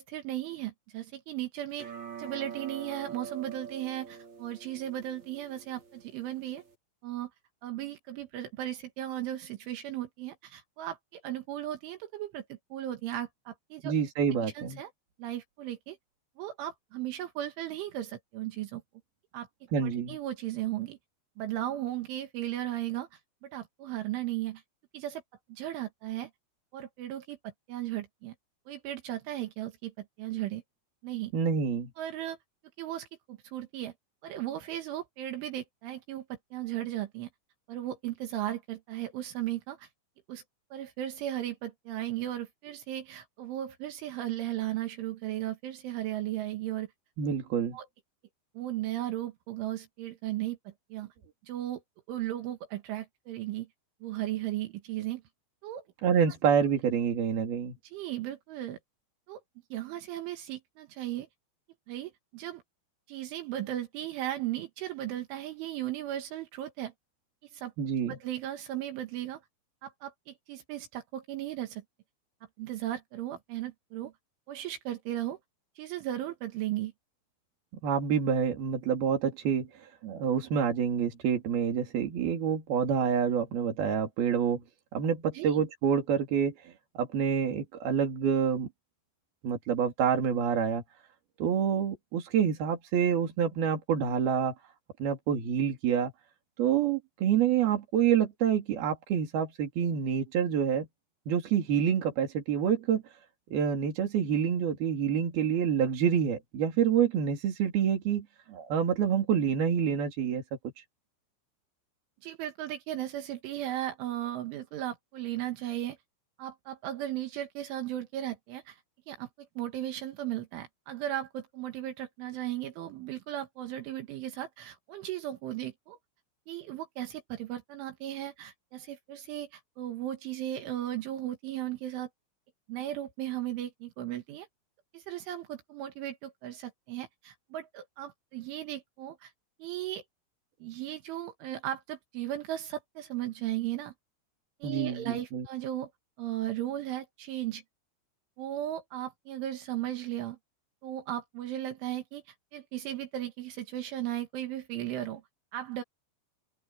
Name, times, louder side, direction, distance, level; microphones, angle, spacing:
voice 1, 0.0-1.9 2.2-6.6 7.0-7.3 7.6-13.9 14.6-14.9 15.2-16.0 16.4-18.8 19.3-19.5 19.9-21.0 21.4-23.1 23.4-24.6 24.9-25.2 25.5-26.3 26.7-28.4 28.7-30.6 31.0-31.3 32.0-32.4 32.8-33.9 34.2-37.3 37.7-39.9 40.3-40.4 40.7-46.9 47.7-47.9 48.6-51.1 51.4-51.8 52.1-53.7 54.0-55.2 55.6-55.8 57.8-58.8 59.3-59.4 59.7-61.3 61.9-62.6 63.1-66.9 67.5-67.7 68.1-69.4 69.8-71.8 72.6-74.1 74.5-75.4 75.8-76.9 85.3-85.6 112.2-116.0 116.4-118.8 119.1-126.0 126.5-132.1 132.7-134.5 134.9-139.3 139.6-140.0 140.6-143.9 144.6-145.9 146.2-147.6 148.4-150.4 150.8-152.2 152.5-155.2 155.5-155.8, right 13 dB, 80° right, 4.2 m, -36 dB
sound 1, 1.7-6.8, right 7 dB, 35° right, 5.7 m, -45 dB
voice 2, 13.8-14.8 19.7-20.1 31.3-31.9 47.2-47.8 56.0-57.8 67.8-68.2 77.8-79.7 80.0-84.6 84.9-86.5 86.9-88.7 89.4-90.8 91.4-94.5 95.0-96.1 96.6-100.9 101.3-103.0 103.5-110.4 144.6-145.5, right 8 dB, 55° right, 4.6 m, -27 dB
omnidirectional pair, 5.5 m